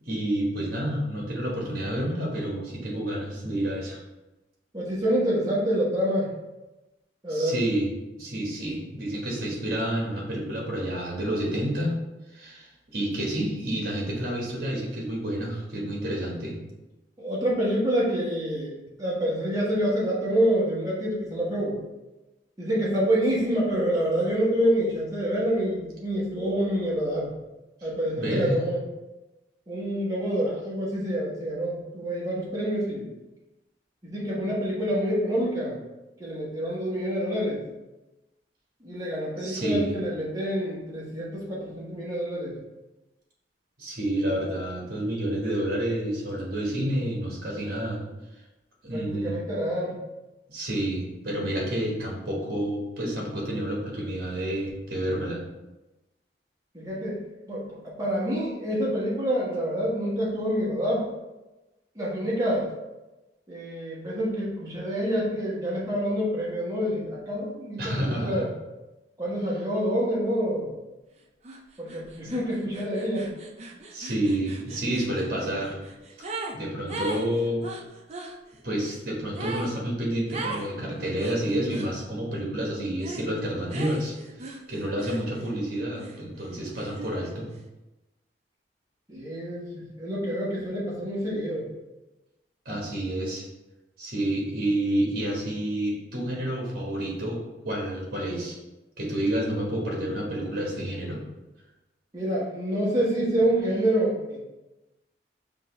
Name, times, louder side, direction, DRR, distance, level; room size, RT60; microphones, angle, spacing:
voice 1, 0.0-4.0 7.3-7.9 8.2-12.0 12.3-16.5 28.2-28.6 39.4-39.9 43.8-48.0 48.8-49.4 50.5-55.4 67.8-68.4 73.9-75.8 76.5-77.7 78.6-87.5 92.6-93.4 94.0-97.4 97.6-98.6 99.0-101.2, right 1 dB, 55° right, -2 dB, 1.2 m, -29 dB
voice 2, 4.7-6.3 7.2-7.6 17.2-18.7 19.0-21.8 22.6-27.3 27.8-28.8 29.7-33.1 34.0-35.8 36.2-37.7 38.8-42.6 48.9-49.9 56.7-57.2 57.5-61.1 61.9-62.7 63.5-68.5 69.2-70.7 71.8-73.3 89.1-91.7 102.1-104.4, equal, 20° right, -6 dB, 1.2 m, -27 dB
sound 1, 71.4-71.6 71.9-76.6 76.9-78.3 79.3-79.7 80.3-80.7 81.2-81.9 83.0-83.3 83.7-85.6 85.9-87.3, right 2 dB, 40° right, 0.4 m, -38 dB
5.2 x 2.6 x 3.1 m, 1.0 s
head